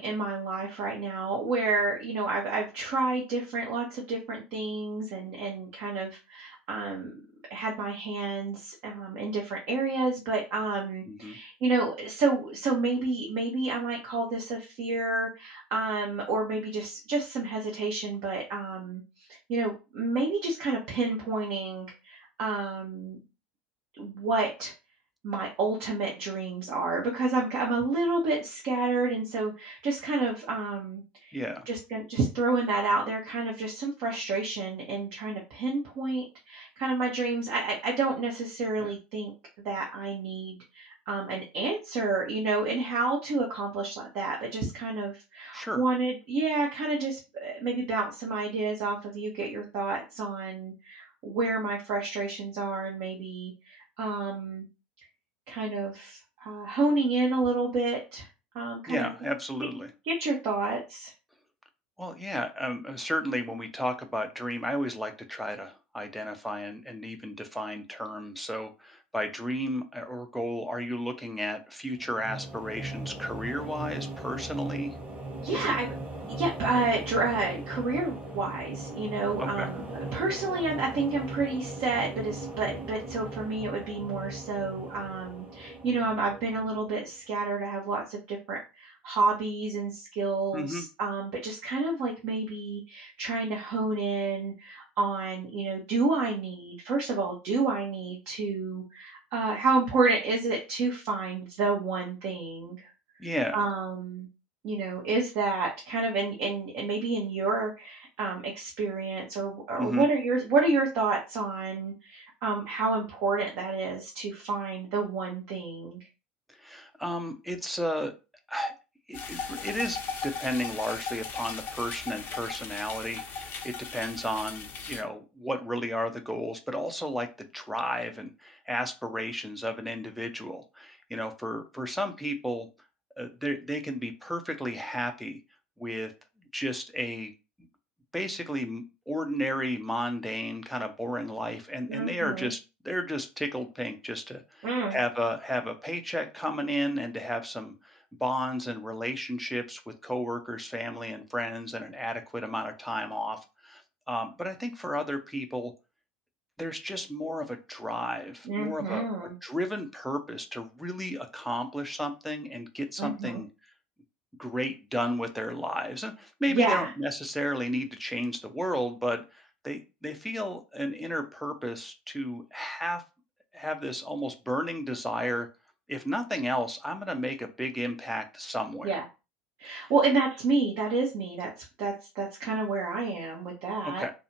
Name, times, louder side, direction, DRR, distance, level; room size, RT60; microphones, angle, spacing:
voice 1, 0.0-7.2 7.5-19.0 19.5-23.2 24.0-24.7 25.2-31.4 31.7-39.3 39.6-54.7 55.5-58.3 58.5-59.1 60.1-61.1 75.4-75.9 76.3-102.9 103.5-104.3 104.6-116.0 141.9-142.5 144.6-145.0 158.4-159.3 163.0-163.4 166.5-166.9 178.8-179.0 179.6-181.5 181.8-184.1, right 3 dB, 50° right, -1 dB, 0.8 m, -30 dB
voice 2, 11.1-11.4 31.3-31.7 38.8-38.9 45.5-45.8 58.9-59.9 62.0-74.9 75.4-75.8 79.4-79.7 90.5-90.9 103.2-103.7 109.8-110.0 116.6-118.1 118.5-118.7 119.1-120.0 120.2-132.7 133.2-135.4 135.8-136.1 136.5-137.3 138.1-142.6 142.8-153.8 154.1-155.7 156.6-159.1 159.4-163.5 164.4-173.0 173.5-175.5 175.9-178.9 179.6-179.9 183.8-184.1, equal, ahead, 6 dB, 0.6 m, -33 dB
sound 1, 71.9-87.2, right 2 dB, 25° right, 1.1 m, -39 dB
sound 2, 119.1-125.0, left 5 dB, 40° left, 0.7 m, -38 dB
2.6 x 2.4 x 2.9 m, 0.29 s
figure-of-eight pair, 70°, 6 cm